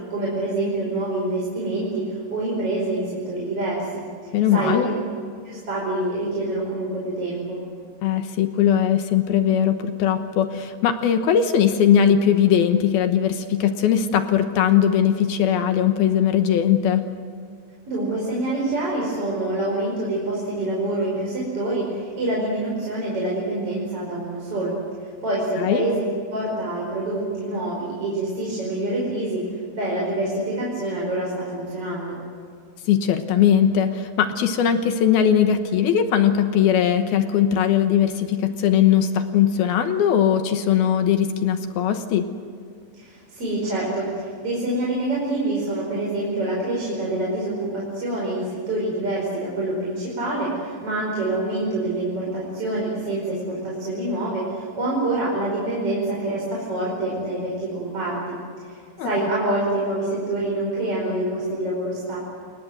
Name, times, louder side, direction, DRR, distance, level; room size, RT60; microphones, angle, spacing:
voice 1, 0.1-4.9 5.4-7.6 17.9-24.8 25.0-26.0 26.3-29.5 29.7-32.2 42.9-62.2, right 2 dB, 30° right, -4 dB, 5.7 m, -26 dB
voice 2, 4.3-4.9 8.0-17.1 25.6-25.9 32.9-42.3 59.0-59.1, left 9 dB, 70° left, 8 dB, 2.5 m, -19 dB
28.5 x 21.5 x 7.8 m, 2.2 s
omnidirectional pair, 5.5 m